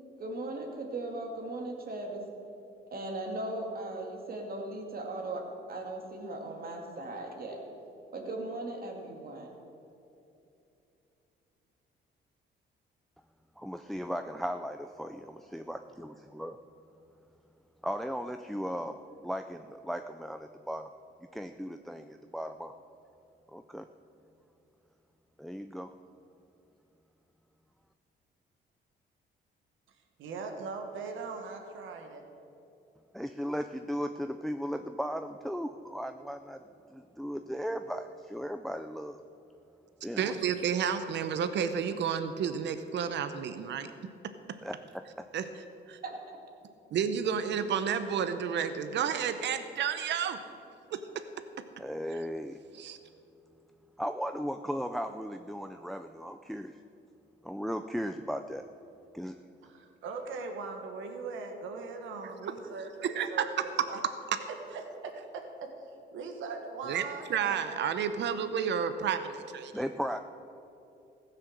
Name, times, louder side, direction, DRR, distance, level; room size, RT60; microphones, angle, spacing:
voice 1, 0.2-2.2 2.9-7.6 8.1-9.5 46.0-46.1, right 2 dB, 50° right, 1 dB, 2.5 m, -38 dB
voice 2, 13.6-16.6 17.8-20.9 21.3-22.7 23.5-23.9 25.4-25.9 33.1-36.6 36.9-39.2 40.0-40.4 44.6-45.3 51.8-52.6 54.0-56.8 57.4-58.6 59.1-59.4 69.7-70.2, equal, ahead, 8 dB, 0.4 m, -36 dB
voice 3, 30.2-32.2 59.6-64.0 64.5-64.6 65.0-67.8, right 4 dB, 80° right, 4 dB, 1.6 m, -40 dB
voice 4, 40.2-43.9 45.3-45.4 46.9-50.4 50.9-51.0 52.8-53.0 63.0-63.5 66.9-67.0 67.3-69.7, right 7 dB, 65° right, 10 dB, 0.8 m, -31 dB
15.0 x 6.7 x 7.4 m, 2.8 s
cardioid pair, 90°, 20 cm